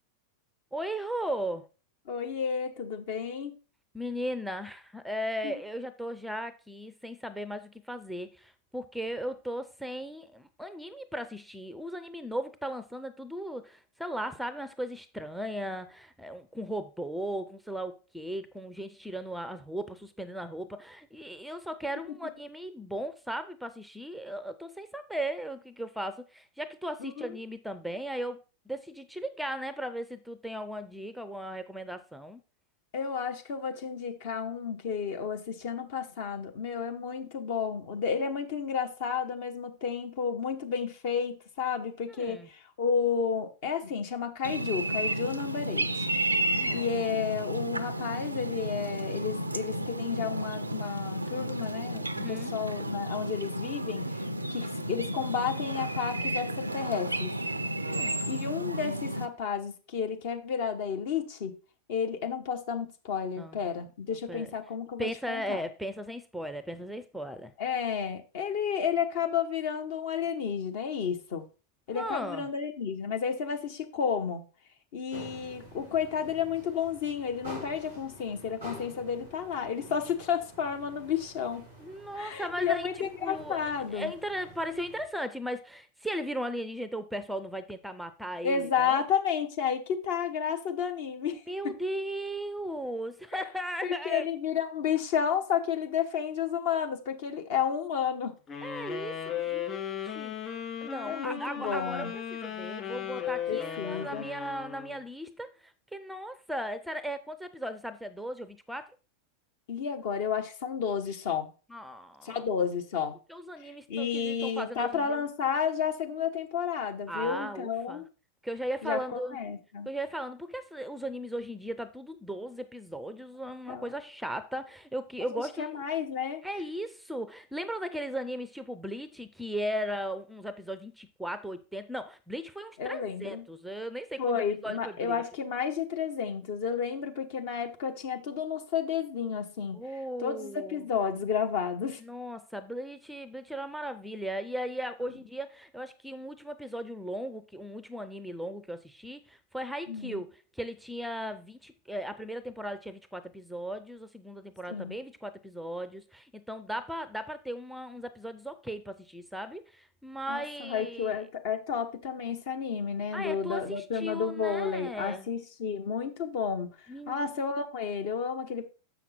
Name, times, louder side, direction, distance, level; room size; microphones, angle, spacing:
voice 1, 0.7-1.6 3.9-28.4 28.7-32.4 42.2-42.5 46.5-46.9 52.2-52.5 57.9-58.3 63.4-63.8 64.3-64.5 65.0-67.5 71.9-72.5 81.8-89.0 91.5-94.3 98.6-108.9 111.7-112.4 113.3-115.2 117.1-118.0 118.4-119.4 119.9-125.8 126.4-135.2 139.7-140.8 142.0-161.2 163.1-165.3 166.9-167.5, equal, ahead, 0.5 m, -37 dB
voice 2, 2.1-3.6 5.4-5.5 27.0-27.3 32.9-46.1 46.7-54.1 54.5-57.4 58.3-61.5 61.9-65.6 67.6-71.4 71.9-74.4 74.9-81.6 82.2-84.1 88.4-91.8 93.8-98.3 101.1-102.1 103.5-104.3 109.7-111.5 112.2-113.2 113.6-118.1 118.8-119.9 123.7-123.9 125.3-126.4 132.8-133.4 134.2-139.8 140.2-142.0 149.9-150.2 154.7-155.0 160.3-166.7 167.1-168.7, left 7 dB, 50° left, 1.0 m, -31 dB
sound 1, 44.4-59.2, right 1 dB, 85° right, 0.4 m, -32 dB
sound 2, 75.1-85.0, equal, 90° left, 4.7 m, -48 dB
sound 3, 98.5-105.0, left 9 dB, 30° left, 2.2 m, -36 dB
7.1 x 5.8 x 4.2 m
figure-of-eight pair, 90°, 0 cm